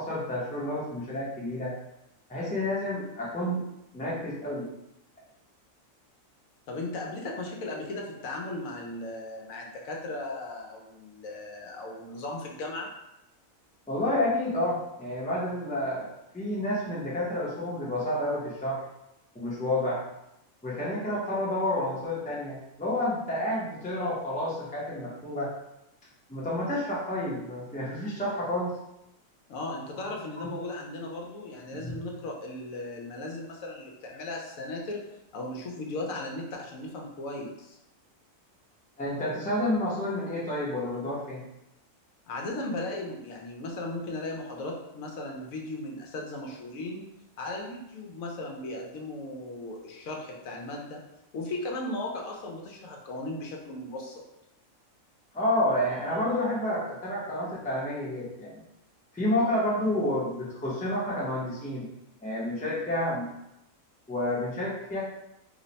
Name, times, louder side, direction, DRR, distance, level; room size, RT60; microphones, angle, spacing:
voice 1, 0.0-1.7 2.3-3.6 3.9-4.7 13.9-16.1 16.3-18.8 19.3-20.0 20.6-25.5 26.3-28.7 31.7-32.0 39.0-41.4 55.3-58.6 59.1-61.9 62.2-63.3 64.1-65.0, left 1 dB, 10° left, -6 dB, 0.6 m, -29 dB
voice 2, 6.7-12.9 29.5-35.0 35.3-37.8 42.3-47.0 47.4-51.0 51.3-54.2, left 2 dB, 80° left, 0 dB, 1.1 m, -36 dB
3.1 x 2.1 x 4.0 m, 0.87 s
omnidirectional pair, 1.4 m